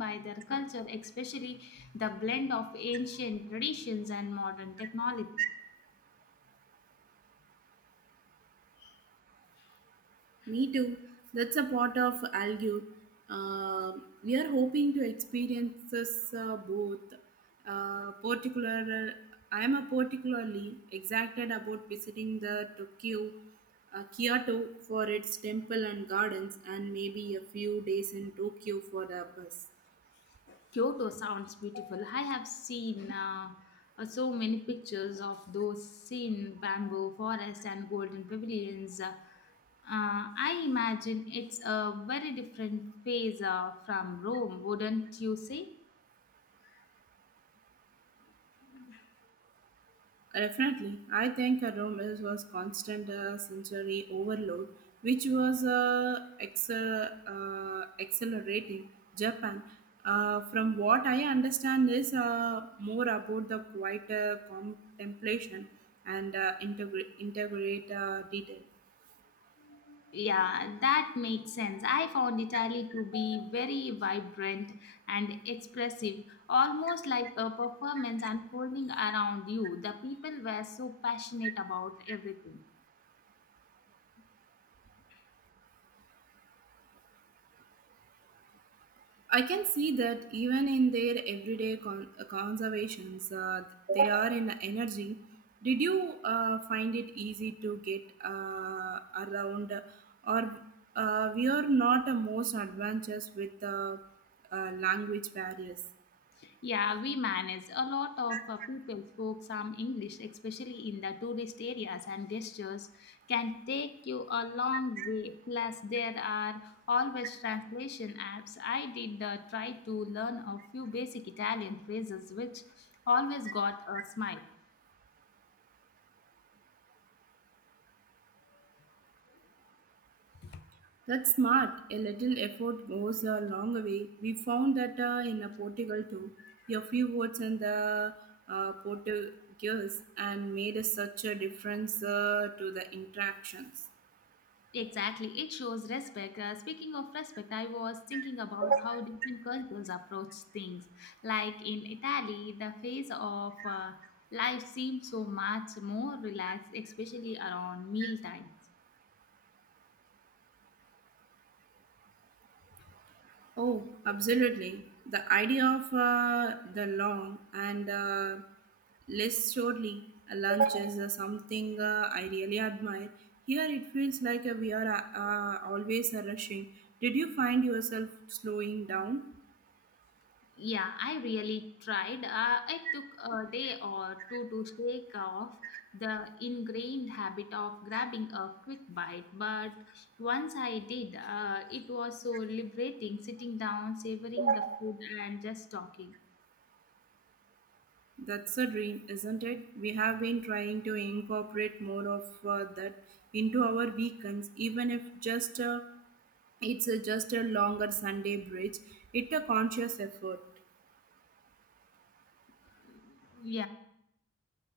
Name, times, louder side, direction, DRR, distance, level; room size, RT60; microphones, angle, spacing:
voice 1, 0.0-5.3 8.8-8.9 10.4-10.5 30.5-33.5 34.0-39.4 39.8-45.7 48.7-49.0 69.6-82.6 106.4-122.6 123.1-124.4 130.4-130.6 136.4-136.5 144.7-154.0 154.3-158.5 180.6-196.1 212.9-213.7, left 5 dB, 55° left, 12 dB, 0.4 m, -35 dB
voice 2, 10.5-11.0 11.3-12.8 13.3-17.0 17.7-19.1 19.5-21.8 22.2-23.3 23.9-29.5 50.3-54.7 55.0-58.8 59.1-59.6 60.0-65.7 66.1-68.6 82.1-82.2 89.3-95.2 95.6-99.8 100.2-100.6 101.0-104.0 104.5-105.8 108.3-108.4 115.0-115.1 131.1-136.3 136.7-138.1 138.5-139.3 139.6-139.9 140.2-143.6 148.1-148.2 148.6-148.8 153.6-153.8 158.0-158.1 163.6-168.4 169.1-170.0 170.3-173.1 173.5-176.7 177.0-178.1 178.4-179.2 182.9-183.0 184.3-184.4 185.6-185.7 187.9-188.0 194.4-194.8 198.2-202.9 203.3-205.8 206.6-208.7 209.1-210.4, right 5 dB, 40° right, 11 dB, 0.3 m, -32 dB
6.6 x 5.6 x 4.1 m, 0.76 s
head